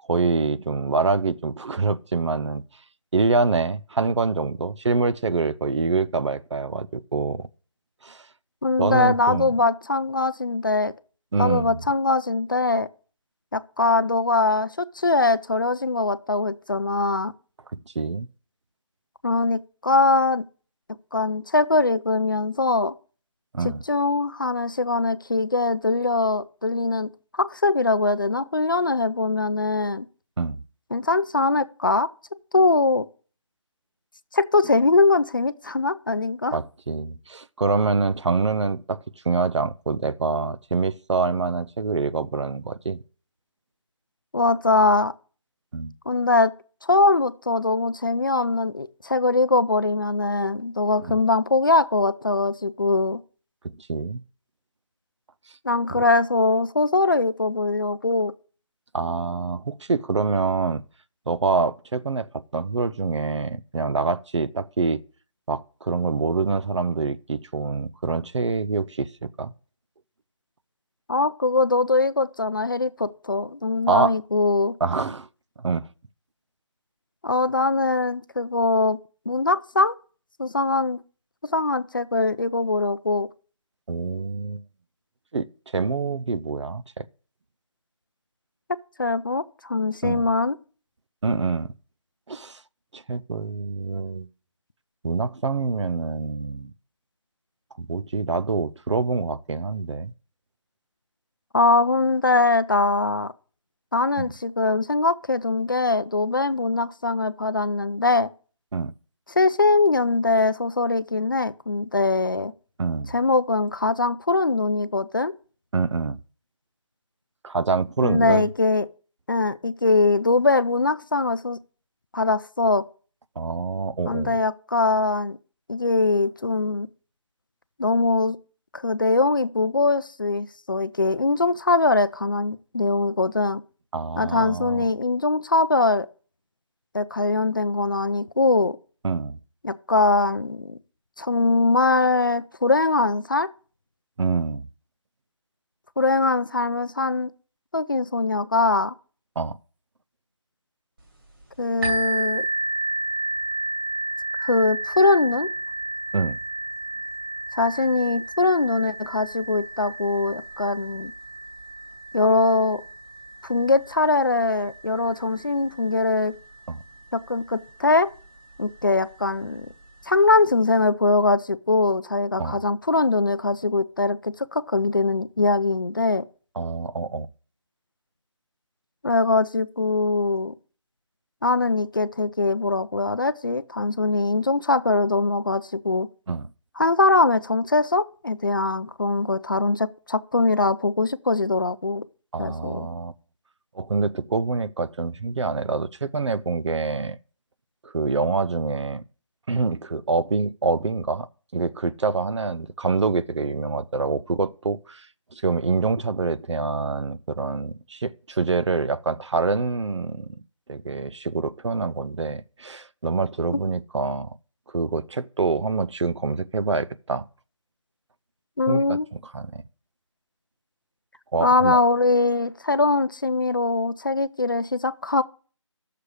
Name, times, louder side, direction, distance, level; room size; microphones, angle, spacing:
voice 1, 0.1-2.6 3.1-7.5 8.0-8.2 8.8-9.5 11.3-11.8 17.9-18.3 23.5-23.8 30.4-30.6 36.5-39.0 39.2-43.0 45.7-45.9 51.0-51.2 53.8-54.2 55.9-56.0 58.9-60.8 61.3-65.0 65.5-69.5 73.9-74.1 74.8-75.3 75.6-75.9 83.9-84.6 85.3-85.5 85.7-87.1 90.0-90.2 91.2-91.7 92.3-92.6 92.9-94.3 95.0-96.7 97.8-100.1 104.2-104.3 108.7-108.9 112.8-113.1 115.7-116.2 117.4-118.5 123.4-124.4 133.9-134.9 139.0-139.4 144.2-144.7 149.4-149.6 156.1-156.4 166.7-166.8 172.4-172.6 176.6-177.3 186.3-186.5 192.3-193.1 193.7-197.2 197.8-199.0 199.5-201.3 201.5-205.1 205.3-210.3 210.7-214.4 214.7-217.2 218.7-219.6 221.3-221.8, right 4 dB, 65° right, 0.6 m, -25 dB
voice 2, 8.6-10.9 11.4-12.9 13.5-14.7 15.0-17.3 19.2-20.4 21.1-22.9 23.6-30.1 30.9-32.1 32.5-33.1 34.3-36.6 44.3-45.1 46.1-46.5 46.8-53.2 55.6-58.3 71.1-74.8 77.2-79.0 79.3-79.9 80.4-81.0 81.5-83.3 89.0-90.6 101.5-103.3 103.9-108.3 109.3-112.5 113.1-115.3 118.0-118.9 119.3-121.6 122.1-122.9 124.1-125.4 125.7-126.9 127.8-128.4 128.7-133.6 134.2-136.1 136.9-138.8 139.6-140.8 141.2-143.5 146.0-147.3 147.7-148.9 151.6-152.5 154.4-155.5 157.6-161.1 162.1-162.8 163.5-166.4 167.1-168.1 168.6-169.7 170.1-176.2 179.0-180.5 181.4-186.1 186.8-192.1 192.4-192.9 218.6-219.1 221.4-225.2, left 3 dB, 40° left, 0.4 m, -22 dB
sound 1, 151.8-167.4 168.1-168.2 168.8-168.9, right 2 dB, 45° right, 2.1 m, -32 dB
11.0 x 6.7 x 4.9 m
figure-of-eight pair, 175°, 16 cm